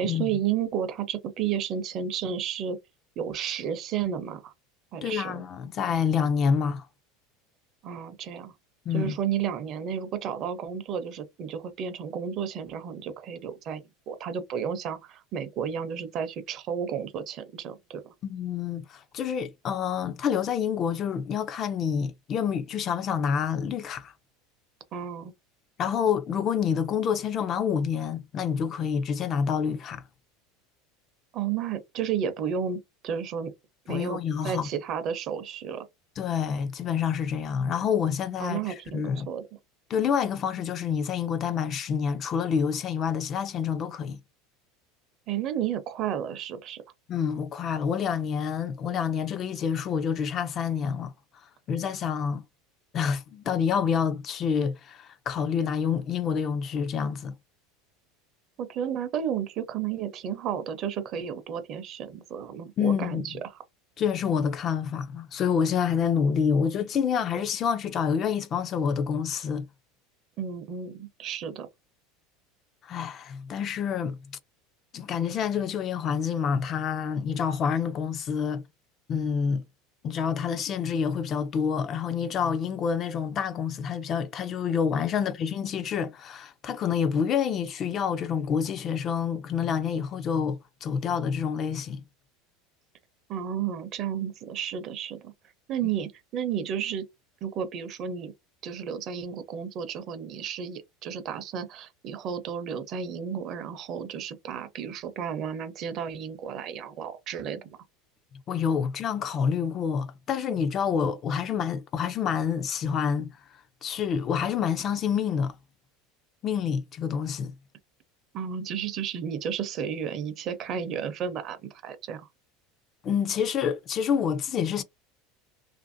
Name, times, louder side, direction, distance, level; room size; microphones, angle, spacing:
voice 1, 0.0-2.8 3.2-4.5 4.9-5.4 7.8-8.5 8.9-18.1 24.9-25.3 31.3-33.5 33.9-34.2 34.4-35.9 38.4-39.4 45.3-46.8 58.6-63.4 70.4-71.7 93.3-95.3 95.7-97.0 97.4-98.3 98.6-107.8 118.3-122.3, right 8 dB, 40° right, 0.5 m, -32 dB
voice 2, 5.0-6.9 8.9-9.2 18.2-24.1 25.8-30.0 33.9-34.7 36.2-39.3 39.9-44.2 47.1-51.1 51.7-52.4 52.9-57.3 62.8-63.3 64.0-69.7 72.8-74.2 74.9-78.6 79.1-79.6 80.0-92.0 108.5-113.4 113.8-115.5 116.4-117.5 123.0-124.8, left 7 dB, 30° left, 0.3 m, -27 dB
2.9 x 2.5 x 2.5 m
supercardioid pair, 150°, 0 cm